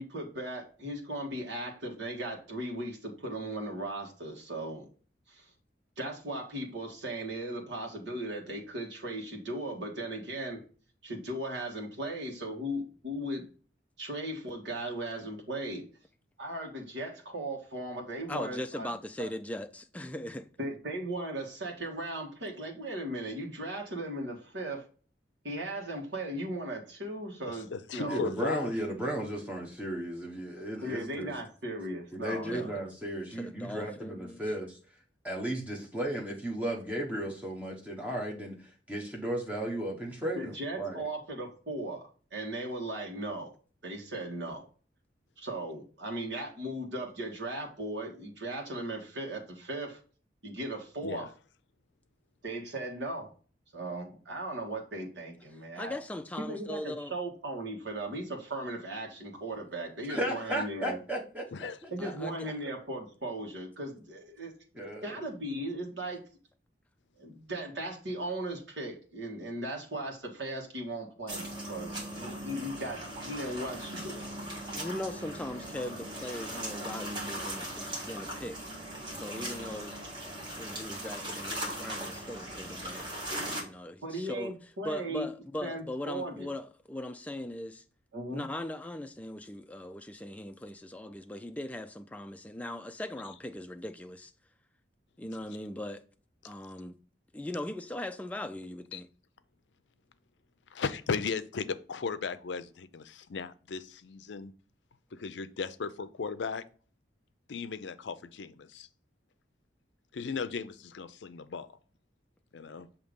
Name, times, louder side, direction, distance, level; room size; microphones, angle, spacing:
voice 1, 0.0-4.9 5.3-5.5 6.0-10.6 11.0-13.5 14.0-15.8 16.4-18.9 19.2-19.3 20.6-24.9 25.4-28.3 30.8-32.8 40.3-43.5 43.8-44.6 45.4-50.0 50.4-51.3 52.4-53.3 53.7-56.0 56.4-61.0 61.9-64.5 65.0-66.2 67.2-74.3 84.0-85.3 85.6-86.5 88.1-88.4, right 1 dB, 75° right, 1.5 m, -37 dB
voice 2, 18.3-20.5 30.7-30.9 32.5-32.7 33.3-34.4 55.7-57.1 62.0-62.6 74.7-78.6 79.1-80.0 80.6-83.1 83.6-84.6 84.8-87.8 88.3-94.3 95.2-96.0 96.4-97.0 97.3-99.1, left 1 dB, 10° left, 0.3 m, -39 dB
voice 3, 27.5-28.7 32.5-32.8 51.0-51.3 61.5-61.8 98.9-99.0 100.7-104.5 105.1-106.6 107.5-108.9 110.1-111.8 112.5-112.9, left 5 dB, 75° left, 0.5 m, -36 dB
voice 4, 28.1-31.3 32.1-34.8 35.2-41.0 60.1-62.1 64.7-65.2, right 1 dB, 10° right, 1.0 m, -35 dB
sound 1, 71.3-83.6, right 1 dB, 25° right, 1.8 m, -39 dB
6.5 x 2.9 x 5.2 m
head